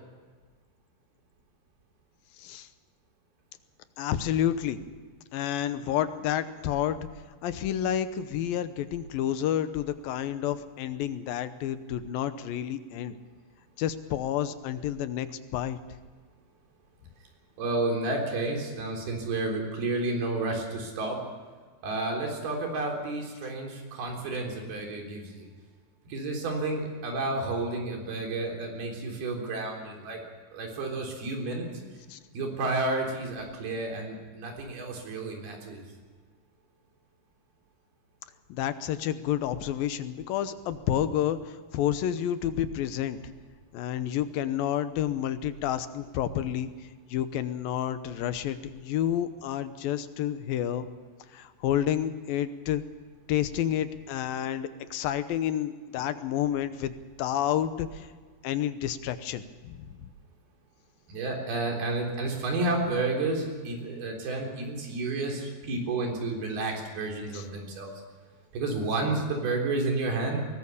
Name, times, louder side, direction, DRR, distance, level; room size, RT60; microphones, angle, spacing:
voice 1, 4.0-4.8 5.3-7.0 7.4-13.1 13.8-15.8 32.1-32.2 38.5-43.3 43.7-46.7 47.1-50.9 51.3-52.8 53.3-58.1 58.4-60.1 67.3-67.5, left 10 dB, 80° left, 11 dB, 2.6 m, -30 dB
voice 2, 17.6-21.2 21.8-25.5 26.1-30.2 30.5-31.7 32.3-35.8 61.1-67.9 68.5-70.5, right 2 dB, 90° right, 1 dB, 5.7 m, -31 dB
21.5 x 19.0 x 7.0 m, 1.5 s
omnidirectional pair, 4.3 m